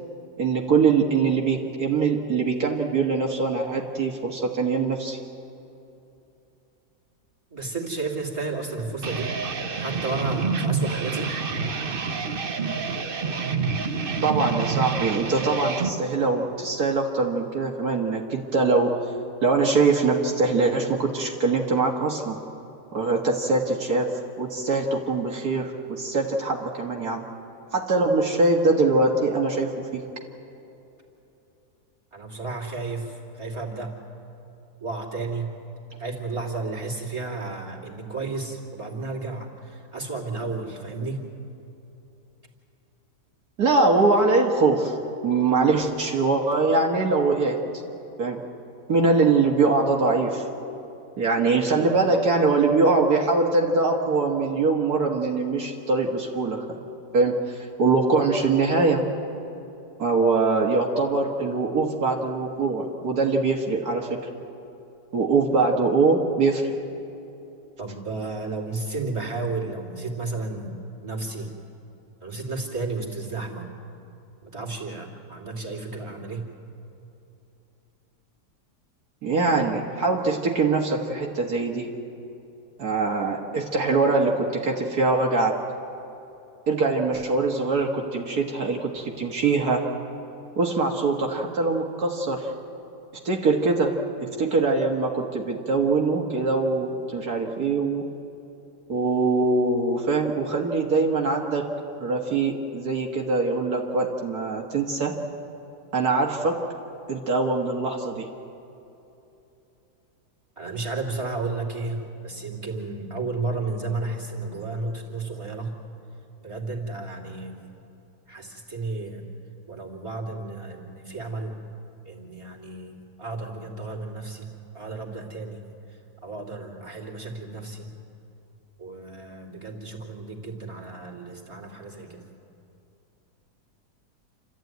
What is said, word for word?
ان كل ال- ان اللي بيكمل اللي بيكمل بيقول لنفسه انا هدي فرصه تانية لنفسي. بس انت شايفني استاهل اصلا الفرصه دي حتى وانا في اسوأ حالاتي؟ طبعا يا صاحبي انت طبعا تستاهلها وتستاهل اكتر من كده كمان، انك انت لو لو انا شايف انك تستاهلهاش ما كنتش اتكلمت معاك اصلا. انت تستاهل تتشاف وتستاهل تكون بخير وتستاهل تتحب كمان يا عم. حتى لو مش شايف ده دلوقتي انا شايفه فيك. انا بصراحه خايف خايف ابدا واقع تاني، خايف من اللحظه اللي احس فيها اني كويس وبعدين ارجع اسوأ من الاول، فاهمني؟ لا هو على ايه الخوف؟ معلش هو يعني لو وقعت، فاهم؟ مين قال اللي بيقع ده ضعيف؟ يعني خلي بالك، يعني هو اللي بيقع وبيحاول تاني ده أقوى مليون مرة من اللي مشي الطريق بسهولة، فاهم؟ والوقوع مش النهاية، هو يعتبر الوقوف بعد الوقوع، وده اللي بيفرق على فكرة. وقوف بعد وقوع بيفرق. طب آه، لو نسيت اني بحاول، لو نسيت مثلا نفسي، لو نسيت نفسي تاني وسط الزحمه، ما تعرفش، ما عندكش اي فكره اعمل ايه؟ يعني حاول تفتكر نفسك في حتة زي دي. آه افتح الورقة اللي كنت كاتب فيها وجعك، ارجع للمشوار الصغيرة اللي كنت مشيتها اللي كنت بتمشيها، واسمع صوتك حتى لو متكسر. افتكر كده، افتكر ايام ما كنت بتدون وكده وكنت مش عارف ايه و... وفاهم، وخلي دايما عندك رفيق زي كده يقول لك وقت ما تنسى انا عارفك، انت اقوى من اللحظة دي. انا مش عارف بصراحه اقول لك ايه، بس يمكن اول مره من زمان احس ان جوايا نقطه نور صغيره. بجد انت يعني حسستني ولو ببعض ان ان في امل، ان يعني اقدر بجد اغير من نفسي، اقدر ابدا تاني، او اقدر احل مشاكل بنفسي. وبجد شكرا ليك جدا على الاستعانه في حاجه زي كده.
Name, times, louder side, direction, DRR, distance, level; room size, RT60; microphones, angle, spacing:
voice 1, 0.4-5.2 14.2-19.0 19.4-22.4 22.9-27.2 27.7-30.0 43.6-45.0 45.2-47.6 48.2-48.4 48.9-50.4 51.2-56.7 57.1-59.0 60.0-64.2 65.1-66.7 79.2-81.9 82.8-85.6 86.7-89.8 90.6-92.5 93.2-93.9 94.2-98.0 98.9-101.7 102.0-105.2 105.9-106.6 107.1-108.3, right 3 dB, 65° right, 0 dB, 2.0 m, -23 dB
voice 2, 7.5-11.3 32.1-33.9 34.8-35.5 36.0-41.2 67.8-71.5 72.2-73.7 74.4-76.5 110.6-115.7 116.4-117.5 118.3-119.2 119.7-121.6 122.0-124.5 124.7-125.6 125.9-127.9 128.8-132.3, right 3 dB, 15° right, -3 dB, 2.9 m, -32 dB
sound 1, 9.0-15.9, right 5 dB, 40° right, 1.0 m, -28 dB
28.5 x 13.5 x 9.3 m, 2.9 s
omnidirectional pair, 1.8 m